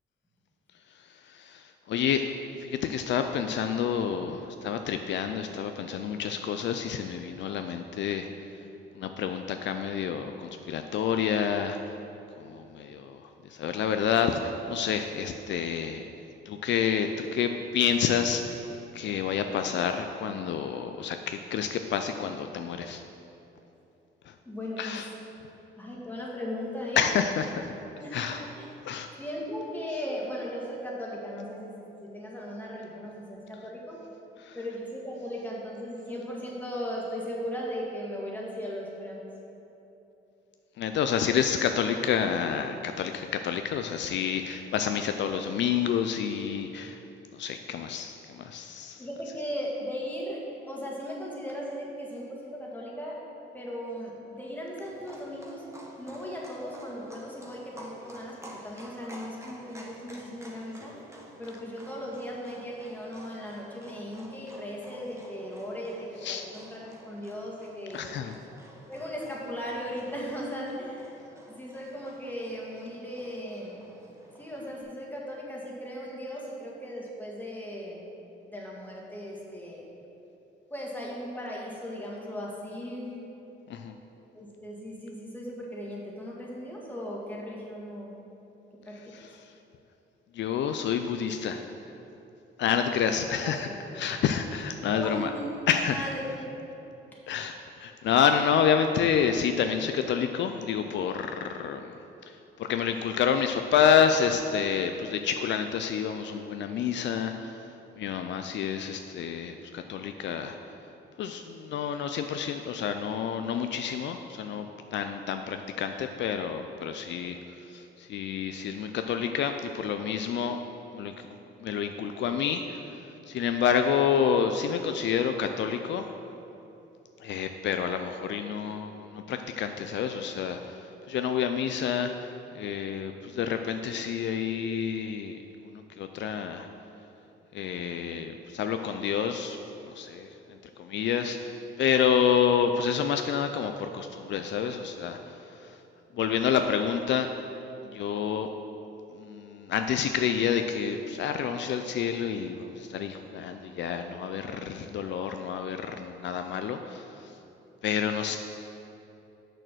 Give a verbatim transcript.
Oye, fíjate que estaba pensando, estaba tripeando, estaba pensando muchas cosas y se me vino a la mente una pregunta acá medio conspiratoria, como medio de saber la verdad. No sé, este, ¿tú qué, tú qué piensas que vaya a pasar cuando, o sea, qué crees que pase cuando te mueres? Bueno, pues, ay, qué buena pregunta, ¿eh? Siento que, bueno, yo soy católica, no sé si, si tengas alguna religión o si seas católico, pero yo soy católica, entonces cien por ciento estoy segura de que me voy a ir al cielo, esperemos. Neta, o sea, si eres católica, católica, católica, o sea, si vas a misa todos los domingos y no sé, ¿qué más? ¿Qué más Fíjate haces? que de ir, o sea, sí me considero así de que cien por ciento católica, pero de ir a misa los domingos, no voy a todos, cuando puedo sí voy, que tengo ganas, porque también, o sea, no es como que me guste muchísimo ir a misa, pero pues yo todos los días no hay día que yo no en la noche me hinque y rece, de que ore, de que platico un rato con Dios, de que tengo un escapulario ahorita, o sea, sí soy como que muy de... Sí, o sea, sí soy católica, sí creo en Dios y creo que después de, de la muerte, este, pues hay un paraíso, digámoslo así. Ujú. Este, sí, sí, sí, soy súper creyente. ¿Tú no crees en Dios o qué religión o qué practicas? Yo soy budista. Ah, no te creas. No, es broma. ¡Ay, qué padre! No, no, no, obviamente sí, también soy católico, digo, por porque me lo inculcaron mis papás, este, pues de chico la neta sí íbamos un buen a misa, mi mamá sí es este, pues, católica, pues no, no cien por ciento, o sea, no, no muchísimo, o sea, no tan, tan practicante, pero, pero sí, sí, sí es muy católica y por lo mismo me lo, me lo inculcó a mí. Sin embargo, sí me considero católico, eh, pero a lo mejor y no, no practicante, ¿sabes? O sea, pues yo no voy a misa, eh, pues de repente sí hay uno que otra, eh, pues hablo con Dios, no sé, entre comillas, pero pues eso más que nada como por costumbre, ¿sabes? O sea, volviendo a la pregunta, yo mm, antes sí creía de que, pues, ah, vamos a ir al cielo y vamos a estar ahí jugando y ya no va a haber dolor, no va a haber nada malo, pero no sé.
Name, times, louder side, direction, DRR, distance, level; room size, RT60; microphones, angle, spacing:
voice 1, 1.0-2.3 2.6-8.3 9.0-11.9 12.4-16.1 16.5-18.7 18.9-23.0 24.3-24.4 24.8-25.1 27.0-27.7 28.1-28.5 28.9-29.1 34.4-34.6 40.8-47.0 47.3-49.1 66.2-66.4 67.9-68.3 83.7-84.0 89.1-89.5 90.3-91.7 92.6-93.7 93.9-95.3 95.7-96.1 97.3-101.9 102.3-107.6 108.0-110.6 111.2-120.6 120.9-121.3 121.6-126.1 127.2-135.4 135.6-136.7 137.5-139.6 139.9-145.8 146.1-147.3 147.9-148.5 149.1-157.4 157.8-158.4, left 8 dB, 65° left, 7 dB, 0.4 m, -29 dB
voice 2, 24.5-25.0 25.8-27.0 28.0-28.7 29.2-34.0 34.6-39.3 49.0-53.2 53.5-55.7 56.0-60.9 61.4-68.1 68.9-71.1 71.6-73.8 74.4-78.1 78.5-79.8 80.7-83.3 84.4-88.1 88.8-89.1 93.1-94.0 95.0-95.5 95.8-96.2, equal, 10° left, -4 dB, 1.9 m, -37 dB
Livestock farm animals working animals, 54.8-74.8, right 1 dB, 15° right, 1.2 m, -51 dB
6.6 x 6.3 x 6.2 m, 3.0 s
cardioid pair, 90°, 20 cm